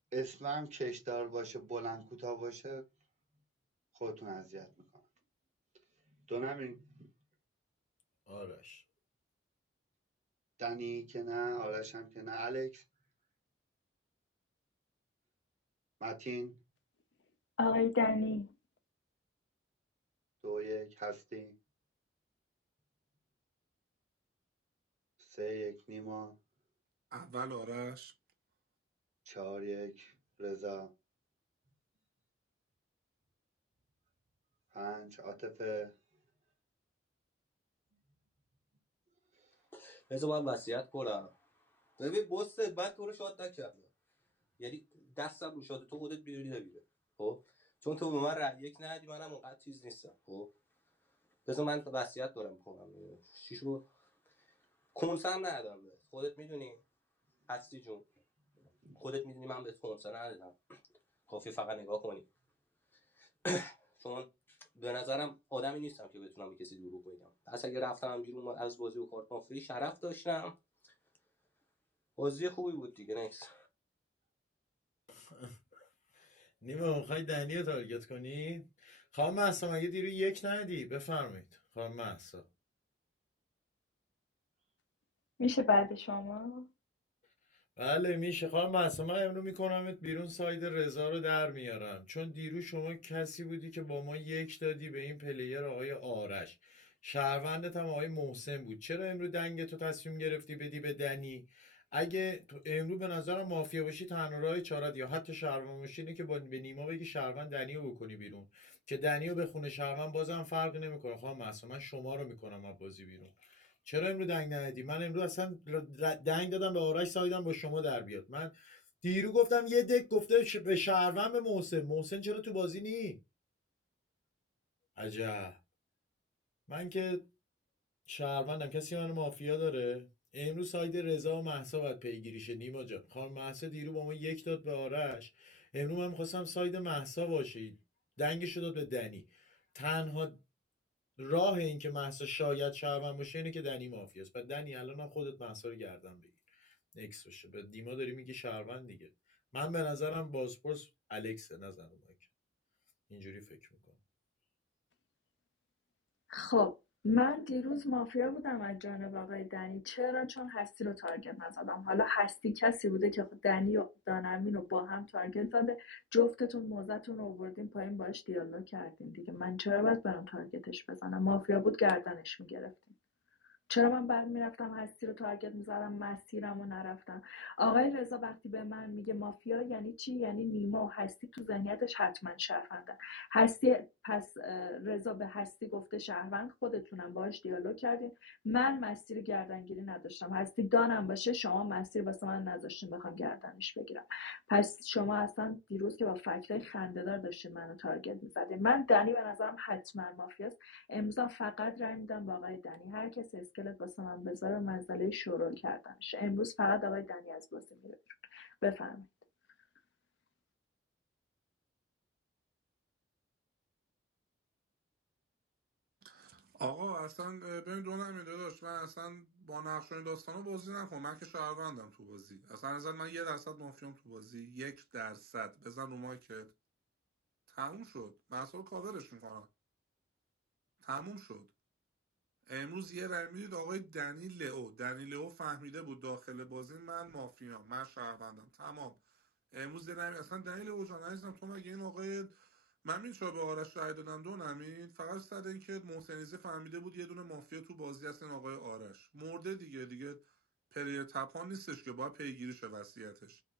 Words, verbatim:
اسمم کشدار باشه، بلند کوتاه باشه، خودتون اذیت میکنم. دونم آرش دنی که نه، آرش هم که نه، الکس، متین، آقای دنی. دو یک هستی. سه یک نیما. اول آرش. چهار یک رضا. پنج عاطفه. بذار من وصیت کنم. ببین بسته من تو رو شاد نکردم، یعنی دستم رو شاد تو خودت بیاری نمیره، خب چون تو به من رأی یک ندی، منم اونقدر چیز نیستم. خب بذار من وصیت دارم میکنم. چی شو کنسم ندادم بهت، خودت میدونی هستی جون، خودت میدونی من بهت کنسم ندادم، کافی فقط نگاه کنی. چون به نظرم آدمی نیستم که بتونم به کسی دروغ بگم. پس اگه رفتم بیرون از بازی و کارت مافیایی شرف داشتم. بازی خوبی بود دیگه. نیست نیمه میخوای دنی رو تارگت کنی؟ خانم مهسا مگه دیرو یک ندی؟ بفرمایید خانم مهسا. میشه بعد شما؟ بله میشه خانم مهسا. من امروز میکنمت بیرون، ساید رضا رو در میارم، چون دیرو شما کسی بودی که با ما یک دادی به این پلیر آقای آرش، شهروندت هم آقای محسن بود. چرا امروز دنگتو تصمیم گرفتی بدی به دنی؟ اگه تو امروز به نظرم مافیا باشی تنها راه چارت یا حتی شهروند باشی اینه که با به نیما بگی شهروند دنیو بکنی بیرون، که دنیو بخونه شهروند بازم فرقی نمیکنه. خانم مهسا من شما رو میکنم از بازی بیرون. چرا امروز دنگ ندادی؟ من امروز اصلا دنگ دادم به آرش، سایدم با شما در بیاد. من دیرو گفتم یه دک گفته به شهروند به محسن، محسن چرا تو بازی نی؟ عجب. من که شهروندم. کسی من مافیا داره؟ امروز ساید رضا و مهسا باید پیگیریشه. نیما جان خانم مهسا دیرو با ما یک داد به آرش، امروز من می‌خواستم ساید مهسا باشه، دنگش داد به دنی. تنها راه این که مهسا شاید شهروند باشه اینه که دنی مافیاست. بعد دنی الانم خودت مهسا رو گردن بگیر، نکس باشه. بعد دیما داری میگی شهروند دیگه. من به نظرم بازپرس الکس، نظر اومد اینجوری فکر میکنم. خب من دیروز مافیا بودم از جانب آقای دنی. چرا؟ چون هستی رو تارگت نزدم. حالا هستی کسی بوده که دنی و دانمین رو با هم تارگت زده، جفتتون موزتون رو آوردین پایین باش دیالوگ کردین دیگه. من چرا باید برام تارگتش بزنم؟ مافیا بود گردنش میگرفتین. چرا من بعد میرفتم هستی رو تارگت میزدم، مسیرم رو نرفتم؟ آقای رضا وقتی به من میگه مافیا یعنی چی؟ یعنی نیما و هستی تو ذهنیتش حتما شهروندن. هستی پس رضا به هستی گفته شهروند، خودتونم باهاش دیالوگ کردین، من مسیر گردنگیری نداشتم. هستی دانم باشه شما مسیر واسه من نذاشتین بخوام گردنش بگیرم. پس شما اصلا دیروز که با فکتای خنده‌دار داشتین منو تارگت میزدین. من دنی به نظرم حتما مافیاست. امروز فقط رای میدم با آقای دنی. هر کسی اسکلت واسه من بذاره مسئله شروع کردنشه. امروز فقط آقای دنی از بازی میره بیرون. بفرمایید. آقا اصلا ببین دو نمیده داشت، من اصلا با نقش این داستانا بازی نکنم. من که شهروندم تو بازی. اصلا نظر من یه درصد مافیام تو بازی، یک درصد. بزن رو مایکت. تموم شد. من اصلا کاورش میکنم. تموم شد. امروز یه رای میدید آقای دنی لئو. دنی لئو فهمیده بود داخل بازی من مافیام، من شهروندم. تمام. امروز یه رای اصلا دنی لئو جان عزیزم، تو مگه این آقای من می چرا به آرش رای دادم؟ دو نمید فقط سر این که محسنیزه فهمیده بود یه دونه مافیا تو بازی هست، این آقای آرش مرده دیگه. دیگه پلیر تپان نیستش که باید پیگیری شه وصیتش.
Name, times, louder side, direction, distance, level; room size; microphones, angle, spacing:
voice 1, 0.1-2.8 4.0-4.7 6.3-7.1 10.6-12.8 16.0-16.5 20.4-21.5 25.3-26.3 29.3-30.1 30.4-30.9 34.7-35.9 58.8-59.0, right 3 dB, 40° right, 0.8 m, -40 dB
voice 2, 8.3-8.8 75.1-75.8 76.4-81.4 81.8-82.4 87.8-113.3 113.6-123.2 125.0-125.6 126.7-127.2 128.1-130.1 130.3-137.8 138.2-139.2 139.7-140.4 141.2-146.3 146.9-149.1 149.5-152.0 153.1-153.4, left 3 dB, 40° left, 0.8 m, -36 dB
voice 3, 17.6-18.5 85.4-86.7 156.3-156.7 157.0-172.7 173.7-207.9 208.3-209.0, left 4 dB, 85° left, 0.6 m, -34 dB
voice 4, 27.1-28.1 216.0-226.5 227.5-229.5 230.8-231.5 232.5-238.9 239.5-242.5 242.8-250.2 250.7-253.4, right 4 dB, 55° right, 0.5 m, -43 dB
voice 5, 39.7-41.3 42.0-43.9 44.6-46.8 47.2-47.4 47.8-50.5 51.5-53.8 55.0-56.8 57.5-58.0 59.0-60.8 61.3-62.2 63.2-64.3 64.8-70.5 72.2-73.7, equal, 10° left, 0.6 m, -40 dB
2.7 x 2.6 x 3.5 m
head